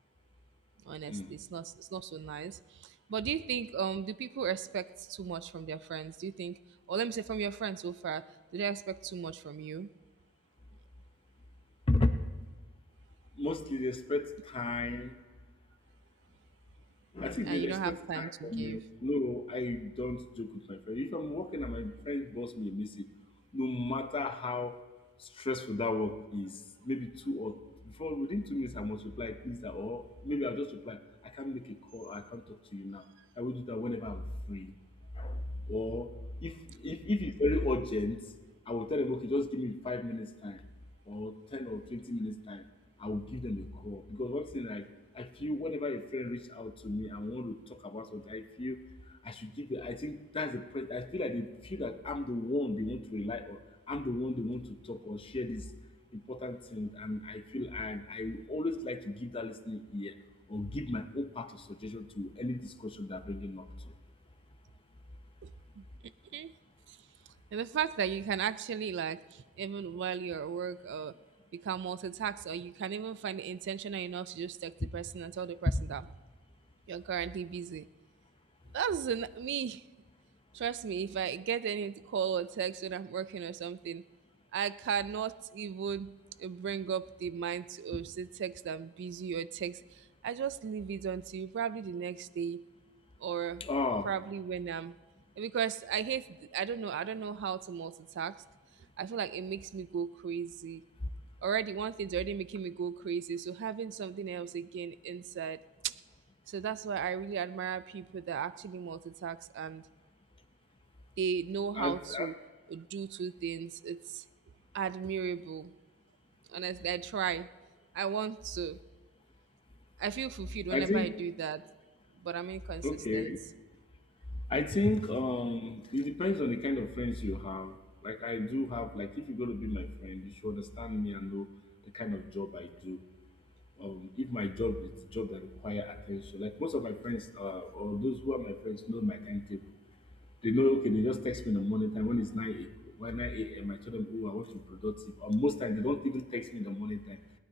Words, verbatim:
Honestly, it's not it's not so nice. But do you think um do people expect too much from their friends? Do you think, or let me say from your friends so far, do they expect too much from you? Mostly they expect time. I think And they you don't have expect time time to from me. give? No, I don't joke with my friend. If I'm working and my friend boss me a message, no matter how stressful that work is, maybe two or before within two minutes I must reply, please, that or maybe I'll just reply, I can't make a call, I can't talk to you now. I will do that whenever I'm free. Or if if, if it's very urgent, I will tell them, okay, just give me five minutes time or ten or twenty minutes time. I will give them a call. Because one thing, like, I feel whenever a friend reach out to me and want to talk about something, I feel I should give it. I think that's the pre- I feel like they feel that I'm the one they want to rely on. I'm the one they want to talk or share this important thing, and I feel and I always like to give that listening ear or give my own part of suggestion to any discussion they're bringing up to. And the fact that you can actually like even while you're at work uh you can multitask or you can even find it intentional enough to just text the person and tell the person that you're currently busy. That's an, me. Trust me, if I get any call or text when I'm working or something, I cannot even bring up the mind to oh, say text I'm busy or text. I just leave it until probably the next day or Oh, probably when I'm because I hate I don't know I don't know how to multitask. I feel like it makes me go crazy. Already one thing's already making me go crazy. So having something else again inside, so that's why I really admire people that actually multitask and they know I, how to do two things. It's admirable. Honestly, I try. I want to. I feel fulfilled I whenever I think do that, but I'm inconsistent. okay. I think um, it depends on the kind of friends you have. Like I do have, like if you're going to be my friend, you should understand me and know the kind of job I do. Um, if my job is a job that require attention, like most of my friends uh, or those who are my friends know my timetable. They know, okay, they just text me in the morning time when it's nine a- when nine a m. I tell them, oh, I want to be productive. Or most times they don't even text me in the morning time.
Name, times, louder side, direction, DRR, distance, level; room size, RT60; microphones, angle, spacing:
voice 1, 0.9-6.6 6.9-8.2 8.5-9.9 17.4-18.8 36.9-37.0 65.4-65.5 65.8-65.9 66.3-66.5 66.9-67.0 67.5-71.1 71.5-76.0 76.9-77.8 78.7-79.8 80.5-84.0 84.5-92.7 93.2-93.6 94.0-94.9 95.4-98.4 99.0-100.8 101.4-105.6 105.8-105.9 106.5-109.8 111.2-112.3 112.7-114.2 114.7-115.7 116.5-117.5 117.9-118.8 120.0-121.6 122.2-122.9 123.1-123.3, right 7 dB, 50° right, 16 dB, 0.3 m, -36 dB
voice 2, 11.9-12.2 13.4-15.1 17.1-23.1 23.5-24.8 25.2-27.6 27.8-33.0 33.4-34.7 35.1-36.1 36.4-38.2 38.7-40.6 41.1-42.6 43.0-44.9 45.1-48.8 49.2-53.6 53.9-55.7 56.1-60.2 60.5-63.9 93.6-94.1 111.8-112.3 120.7-121.1 122.8-123.4 124.5-127.7 128.0-131.5 131.9-133.0 133.8-139.6 140.4-147.2, left 2 dB, 25° left, 10 dB, 0.6 m, -35 dB
21.0 x 17.5 x 2.7 m, 1.4 s
head